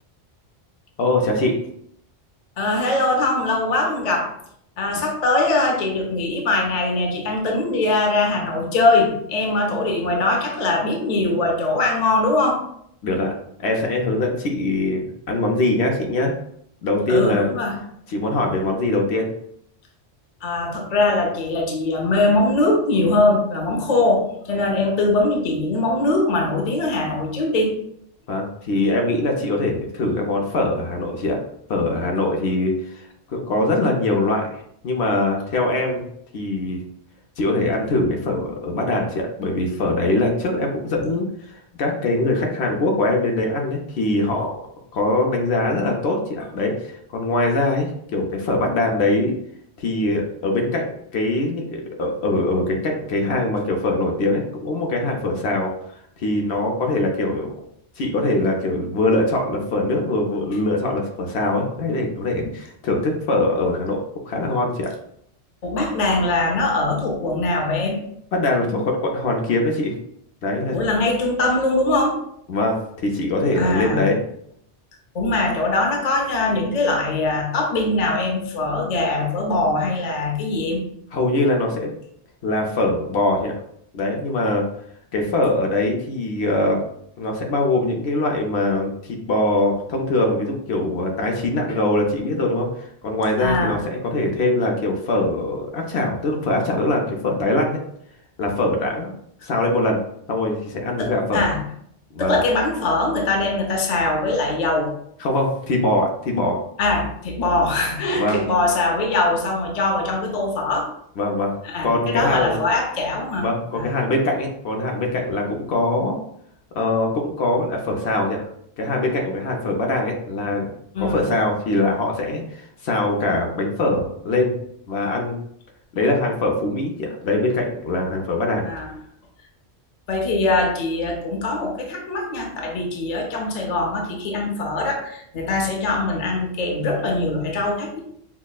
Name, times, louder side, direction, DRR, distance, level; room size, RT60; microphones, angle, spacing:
voice 1, 1.0-1.5 13.0-13.3 13.6-16.3 16.8-17.5 18.1-19.3 28.3-31.4 31.7-33.0 33.3-36.1 36.3-36.8 37.4-44.6 44.9-49.3 49.8-55.7 56.2-57.5 58.0-64.9 68.3-69.9 70.4-70.8 72.5-74.2 81.1-81.9 82.4-83.5 83.9-84.6 85.1-86.8 87.2-97.8 98.4-99.1 99.4-100.0 100.3-101.4 102.2-102.4 105.2-106.6 108.1-108.4 111.2-111.5 111.8-112.6 113.4-116.2 116.7-118.4 118.8-124.6 124.9-125.4 125.9-128.6, left 2 dB, 70° left, 1 dB, 0.9 m, -22 dB
voice 2, 2.6-4.3 4.8-12.6 17.1-17.8 20.4-27.7 65.6-68.0 70.7-72.2 73.5-74.0 75.1-80.8 85.1-85.2 93.4-93.8 101.0-101.6 102.2-104.9 106.8-110.9 111.6-113.5 113.7-113.9 120.9-121.2 128.6-128.9 130.1-138.0, left 2 dB, 45° left, 1 dB, 0.7 m, -22 dB
5.7 x 2.1 x 2.3 m, 0.70 s
omnidirectional pair, 1.2 m